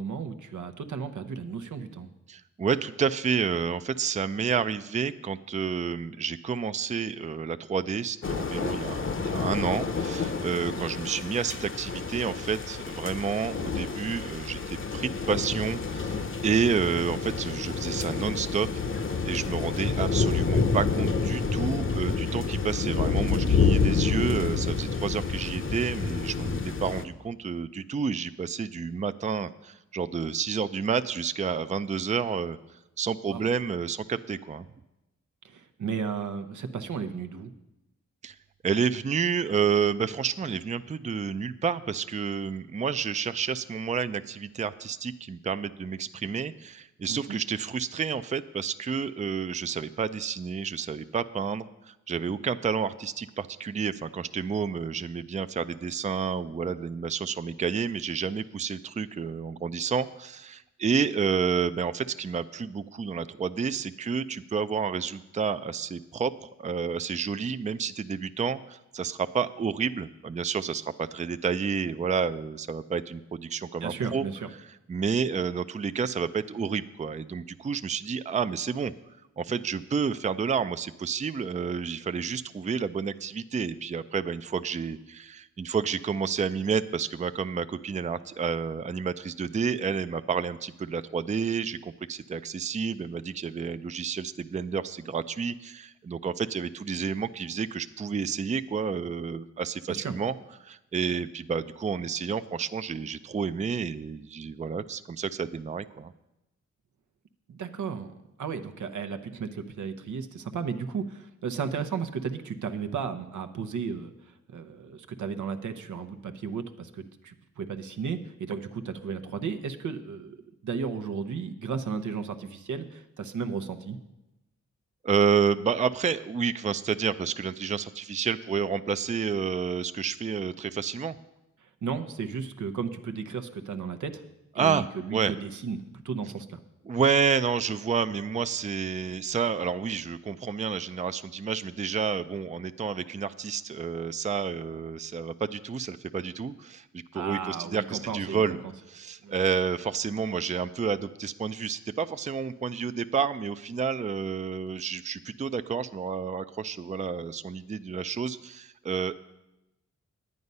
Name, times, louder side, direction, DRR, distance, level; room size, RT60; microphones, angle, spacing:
voice 1, 0.0-2.1 10.5-10.9 33.2-33.5 35.4-37.5 47.1-47.4 73.8-74.5 99.9-100.1 107.5-114.1 114.5-120.4 120.6-124.0 131.6-134.2 134.5-136.6 147.1-148.4 149.2-149.4, right 6 dB, 85° right, 8 dB, 0.8 m, -34 dB
voice 2, 2.3-14.6 14.9-18.7 19.2-34.6 38.2-38.4 38.6-66.3 66.6-74.2 74.9-78.9 79.4-100.4 100.6-106.1 125.0-131.2 134.6-135.3 136.9-146.9 147.1-148.6 148.9-159.2, right 6 dB, 25° right, 12 dB, 0.4 m, -30 dB
sound 1, 8.2-27.0, left 5 dB, 45° left, 0.8 m, -28 dB
9.6 x 9.4 x 5.4 m, 0.95 s
cardioid pair, 65°, 29 cm